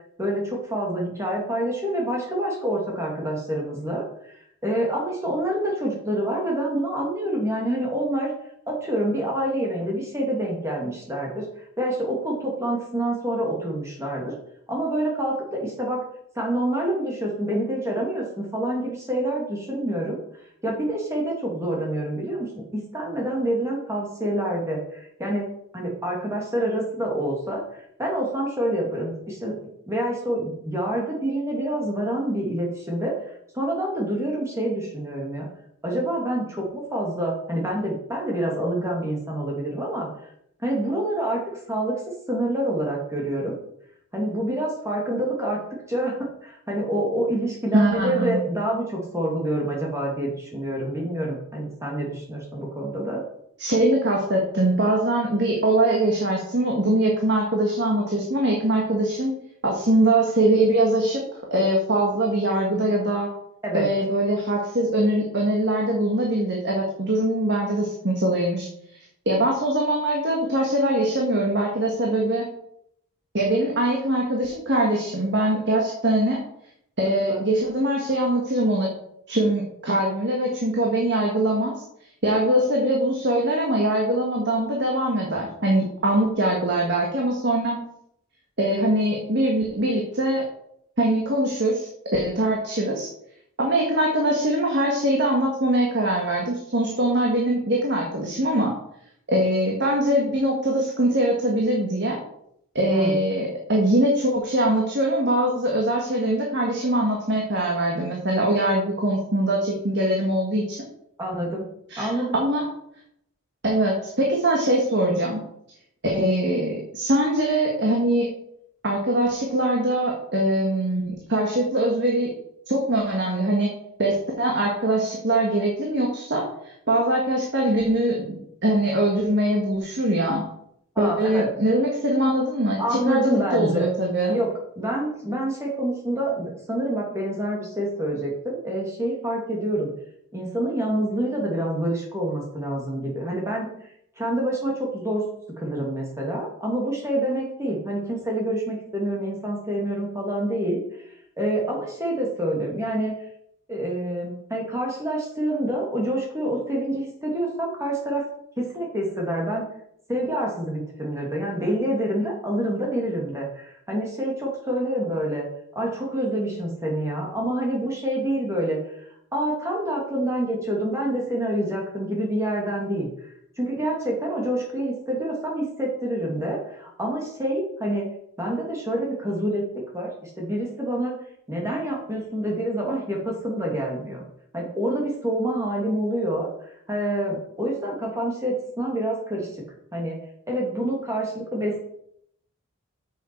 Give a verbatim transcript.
Böyle çok fazla hikâye paylaşıyor ve başka başka ortak arkadaşlarımızla. Eee, ama işte onların da çocukları var ve ben bunu anlıyorum. Yani, hani, onlar atıyorum bir aile yemeğinde, bir şeyde denk gelmişlerdir veya, işte, okul toplantısından sonra oturmuşlardır ama böyle kalkıp da, işte, "Bak sen de onlarla buluşuyorsun, beni de hiç aramıyorsun." falan gibi şeyler düşünmüyorum. Ya, bir de şeyde çok zorlanıyorum biliyor musun? İstenmeden verilen tavsiyelerde. Yani, hani, arkadaşlar arası da olsa ben olsam şöyle yaparım, işte, veya, işte, o yargı diline biraz varan bir iletişimde sonradan da duruyorum, şeyi düşünüyorum ya, acaba ben çok mu fazla, hani, ben de ben de biraz alıngan bir insan olabilirim ama, hani, buraları artık sağlıksız sınırlar olarak görüyorum. Hani, bu biraz farkındalık arttıkça, hani, o o ilişkilenmeleri de Hımm. daha mı çok sorguluyorum acaba diye düşünüyorum. Bilmiyorum, hani, sen ne düşünürsün bu konuda da? Şeyi mi kastettin? Bazen bir olay yaşarsın, bunu yakın arkadaşına anlatırsın ama yakın arkadaşın aslında seviyeyi biraz aşıp, eee, fazla bir yargıda ya da, eee, Evet. böyle hadsiz öneri önerilerde bulunabilir. Evet, bu durum bence de sıkıntılıymış. Ya, ben son zamanlarda bu tarz şeyler yaşamıyorum. Belki de sebebi ya, benim en yakın arkadaşım kardeşim. Ben gerçekten, hani, Hı Eee, hı. yaşadığım her şeyi anlatırım ona tüm kalbimle ve çünkü o beni yargılamaz. Yargılasa bile bunu söyler ama yargılamadan da devam eder. Hani, anlık yargılar belki ama sonra, eee, hani, bir birlikte, hani, konuşur, eee, tartışırız. Ama yakın arkadaşlarıma her şeyi de anlatmamaya karar verdim. Sonuçta onlar benim yakın arkadaşım ama, eee, bence bir noktada sıkıntı yaratabilir diye Hımm. Eee, yine çok şey anlatıyorum ama bazı özel şeylerimi de kardeşime anlatmaya karar verdim mesela. O yargı konusunda çekingelerim olduğu için. Anladım, anladım. Ama evet. Peki sana şey soracağım. Eee, sence, hani, arkadaşlıklarda, emm, karşılıklı özveri çok mu önemli? Hani, besleyen arkadaşlıklar gerekli mi yoksa bazı arkadaşlıklar da günü, hani, öldürmeye buluşur ya. Ha, evet. Böyle, ne demek istediğimi anladın mı? Anladım Çıkarcılık da bence. oluyor tabii. Yok, ben ben şey konusunda sanırım bak benzer bir şey söyleyecektim. Eee, şeyi fark ediyorum, insanın yalnızlığıyla da biraz barışık olması lazım gibi. Hani, ben kendi başıma çok zor sıkılırım mesela ama bu şey demek değil, hani, kimseyle görüşmek istemiyorum, insan sevmiyorum falan değil. Eee, ama şey de söylerim, yani, Eee, hani, karşılaştığımda o coşkuyu, o sevinci hissediyorsam karşı taraf kesinlikle hisseder. Ben sevgi arsızı bir tipimdir de. Yani belli ederim de, alırım da, veririm de. Hani, şey çok söylerim böyle, "Ay, çok özlemişim seni ya." Ama, hani, bu şey değil böyle, "A, tam da aklımdan geçiyordum, ben de seni arayacaktım." gibi bir yerden değil. Çünkü gerçekten o coşkuyu hissediyorsam hissettiririm de. Ama şey, hani, bende de şöyle bir kazuletlik var. İşte birisi bana neden yapmıyorsun dediği zaman yapasım da gelmiyor. Hani orada bir soğuma halim oluyor. Eee, o yüzden kafam şey açısından biraz karışık. Hani evet bunu karşılıklı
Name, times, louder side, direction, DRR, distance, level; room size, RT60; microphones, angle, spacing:
voice 1, 0.2-4.0 4.6-8.3 8.7-11.5 11.8-14.3 14.7-16.0 16.4-20.2 20.6-25.5 25.7-29.6 29.9-33.1 33.5-35.5 35.8-40.1 40.6-42.0 42.3-43.6 44.1-45.6 45.9-53.2 63.6-63.9 77.2-77.4 102.9-103.2 111.2-111.6 112.0-112.4 131.0-131.5 132.8-133.9 134.3-139.9 140.3-143.7 144.2-145.2 145.6-150.8 151.4-153.1 153.7-158.2 158.6-159.7 160.1-165.5 165.7-168.8 169.3-173.3 173.6-178.0 178.4-179.6 179.9-181.1 181.5-184.2 184.5-186.5 186.9-189.5 189.9-190.2 190.5-191.8, right 1 dB, 15° right, -1 dB, 2.4 m, -27 dB
voice 2, 47.7-48.4 53.6-59.3 59.6-61.2 61.5-63.3 63.7-68.7 69.2-72.4 73.3-76.4 77.0-78.9 79.3-81.8 82.2-87.8 88.6-90.5 91.0-93.1 93.6-98.7 99.3-102.2 102.7-110.8 111.9-112.6 113.6-115.4 116.0-118.3 118.8-122.3 122.7-123.7 124.0-130.4 131.0-134.4, right 1 dB, 50° right, -1 dB, 1.7 m, -22 dB
8.7 x 7.1 x 4.5 m, 0.72 s
head